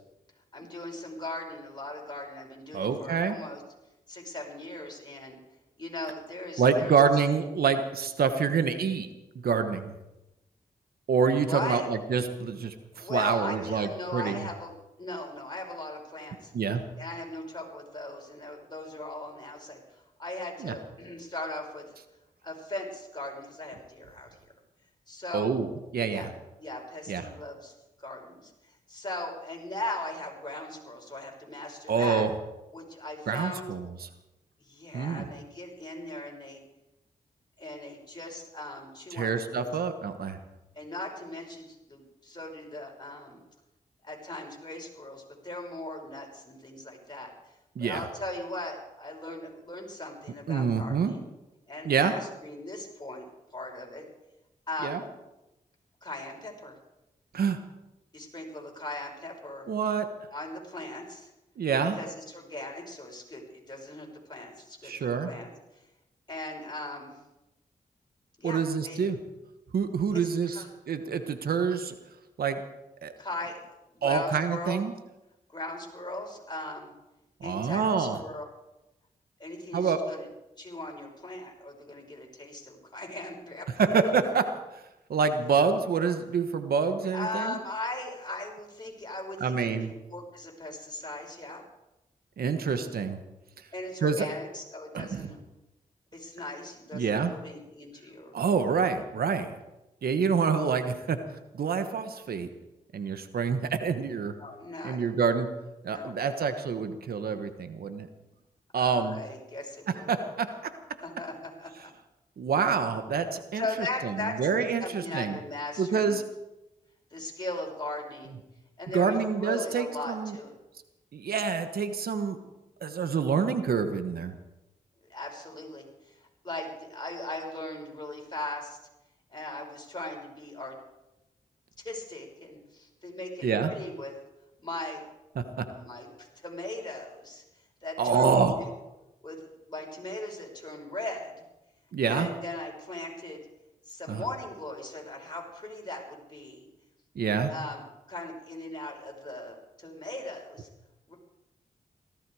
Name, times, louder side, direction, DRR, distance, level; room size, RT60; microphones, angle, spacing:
voice 1, 0.5-3.6 4.1-5.4 5.8-7.0 11.5-11.9 12.9-16.5 17.0-21.9 22.4-24.3 25.1-25.5 26.1-26.3 26.6-32.3 32.7-33.7 34.6-36.6 37.6-39.7 40.8-43.4 44.0-47.3 47.8-51.3 51.7-53.3 53.5-54.0 54.7-55.0 56.0-56.8 58.1-59.7 60.3-61.3 62.0-65.8 66.3-67.2 68.4-69.0 70.1-70.7 73.2-74.8 75.5-76.9 77.4-78.4 79.4-80.3 80.6-83.9 87.1-91.6 92.5-92.9 93.7-95.4 96.1-98.3 104.4-105.1 105.8-106.1 108.7-110.3 111.0-111.7 113.5-114.5 114.8-116.2 117.1-118.4 118.8-120.5 125.1-128.8 129.3-130.8 131.8-134.1 134.6-135.0 135.7-137.4 137.8-138.7 139.2-141.4 142.1-143.4 143.9-146.7 147.5-147.8 148.1-150.7 151.1-151.2, left 2 dB, 30° left, 0 dB, 6.1 m, -39 dB
voice 2, 2.7-3.4 6.6-9.1 9.4-9.9 11.1-14.5 16.5-16.8 20.6-20.8 25.3-25.7 25.9-26.3 27.1-27.2 31.9-32.3 33.3-33.9 34.9-35.3 39.1-40.4 47.7-48.0 50.5-51.1 51.8-52.1 54.8-55.0 57.3-57.6 59.7-60.1 61.6-62.0 64.8-65.3 68.4-69.2 69.7-71.9 72.4-72.6 73.0-73.1 74.0-74.9 77.4-78.2 79.7-80.0 83.8-84.4 85.1-87.6 89.4-89.9 92.4-93.2 94.0-94.3 94.9-95.3 96.9-97.3 98.3-99.5 100.0-101.2 101.5-102.5 102.9-104.3 104.8-105.5 105.8-108.1 108.7-109.2 110.1-110.5 112.4-113.6 114.0-115.4 115.8-116.2 118.9-120.4 121.1-122.4 122.8-124.3 133.4-133.7 135.3-135.6 138.0-138.6 141.9-142.3 144.1-144.2 147.1-147.5, right 6 dB, 85° right, 9 dB, 1.3 m, -27 dB
18.0 x 15.5 x 4.9 m, 0.96 s
cardioid pair, 45°, 15 cm